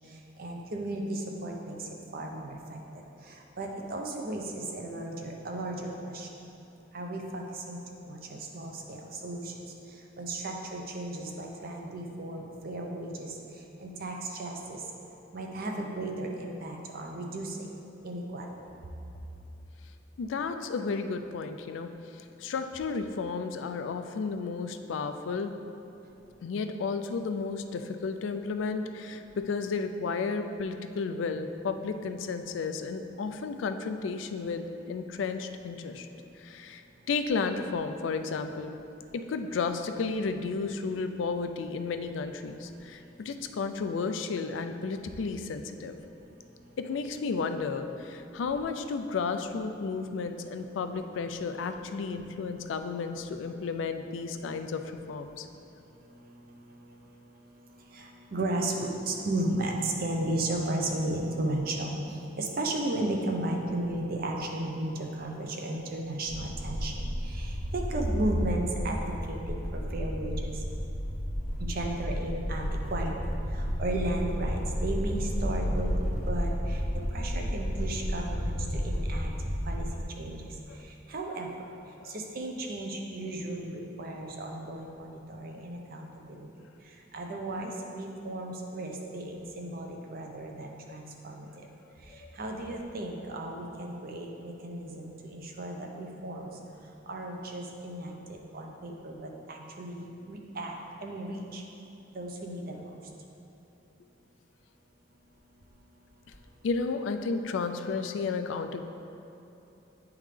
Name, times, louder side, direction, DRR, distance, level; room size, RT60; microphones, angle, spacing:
voice 1, 0.4-1.8 2.1-2.6 3.6-6.3 6.9-7.8 8.1-9.0 9.2-9.4 10.2-13.3 13.8-14.8 15.3-17.6 18.0-18.5 57.9-62.0 62.4-70.5 71.7-72.6 72.9-73.1 73.8-76.8 77.1-78.6 78.8-79.3 79.7-79.9 80.2-80.4 81.1-81.5 82.1-86.4 87.1-91.4 92.4-96.5 97.1-100.7 101.0-101.6 102.1-102.8, right 1 dB, 50° right, 1 dB, 0.6 m, -34 dB
voice 2, 20.2-22.0 22.4-25.6 26.4-36.1 36.4-38.7 39.1-46.0 46.8-55.5 78.0-78.1 80.7-80.8 82.0-82.1 85.5-85.6 90.9-91.0 92.1-92.3 106.6-108.8, left 4 dB, 80° left, 8 dB, 0.3 m, -33 dB
sound 1, 66.3-80.0, equal, 40° left, 0.6 m, -32 dB
8.7 x 3.6 x 3.3 m, 3.0 s
head